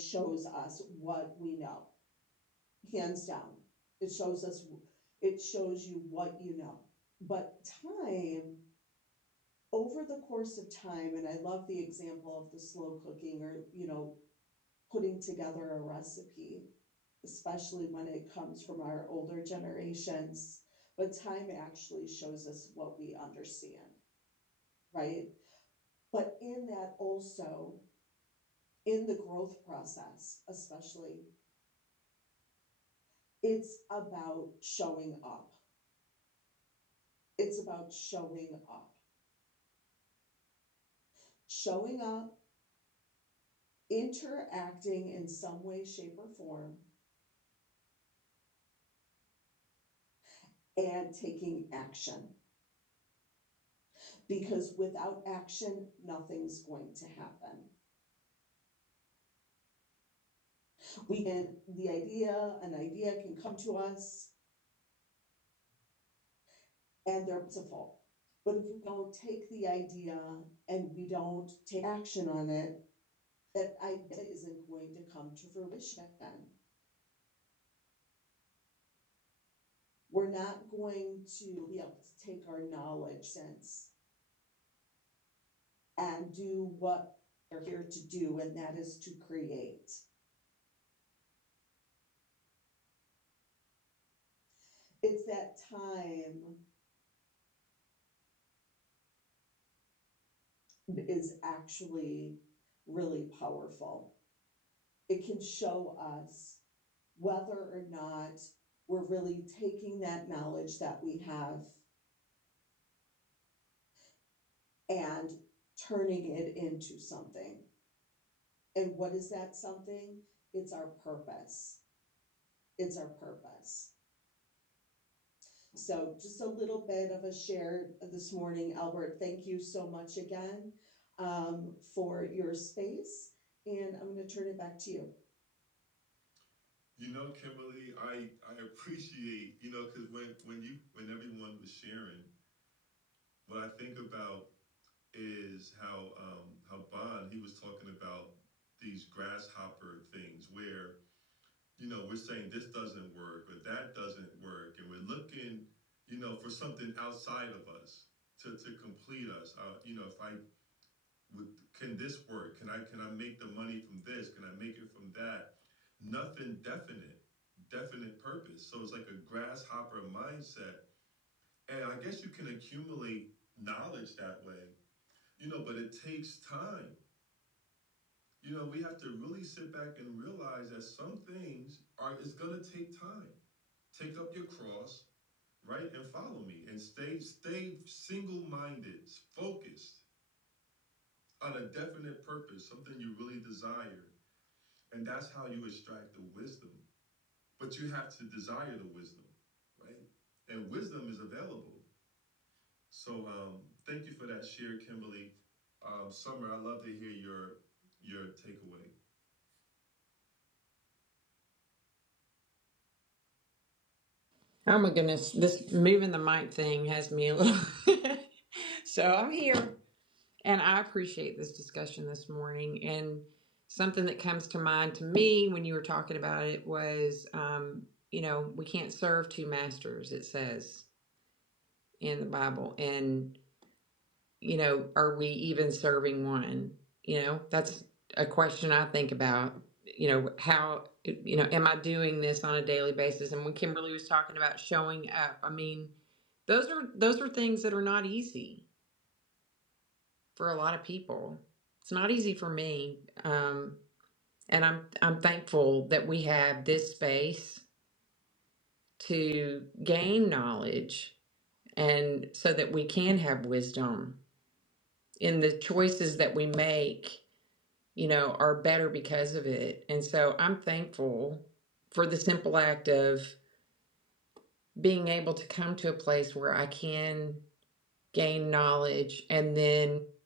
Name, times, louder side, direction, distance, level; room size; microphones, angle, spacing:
voice 1, 0.0-1.8 2.8-3.6 4.0-4.7 5.2-6.8 7.2-8.6 9.7-14.1 14.9-16.6 17.2-23.9 24.9-25.6 26.1-27.8 28.9-31.2 33.4-35.4 37.4-38.8 41.1-42.3 43.9-46.8 50.2-50.5 50.8-52.3 53.9-57.7 60.8-64.2 66.5-66.6 67.0-67.9 68.4-72.7 73.5-76.5 80.1-81.9 82.2-83.8 86.0-87.0 87.5-90.0 94.6-96.6 100.9-102.3 102.9-104.0 105.1-106.5 107.2-108.5 108.9-111.7 113.9-114.1 114.9-115.3 115.8-117.6 118.7-120.2 120.5-121.7 122.8-123.8 125.4-133.3 133.6-135.1, left 1 dB, 30° left, 3.1 m, -40 dB
voice 2, 137.0-142.3 143.5-144.4 145.1-148.3 148.8-150.9 151.8-155.6 156.1-158.0 158.4-160.4 161.3-165.5 165.8-167.1 167.6-170.8 171.7-173.3 173.6-174.7 175.1-176.9 178.4-183.3 183.9-185.0 185.6-190.0 191.4-194.1 194.6-196.8 197.6-199.3 199.8-200.0 200.5-201.8 202.9-205.3 205.8-207.5 208.0-208.9, right 1 dB, 55° right, 5.0 m, -46 dB
voice 3, 214.7-218.3 218.5-219.7 220.4-223.2 223.7-227.8 228.1-230.8 232.0-233.3 234.4-236.7 237.1-237.8 238.2-239.6 240.0-245.9 246.5-248.5 250.4-251.4 251.9-253.0 253.2-253.8 254.5-257.6 259.0-261.1 261.8-264.1 265.2-267.2 268.0-271.4 271.9-273.3 274.8-277.4 278.1-280.0, right 2 dB, 25° right, 0.8 m, -31 dB
8.8 x 8.4 x 4.2 m
head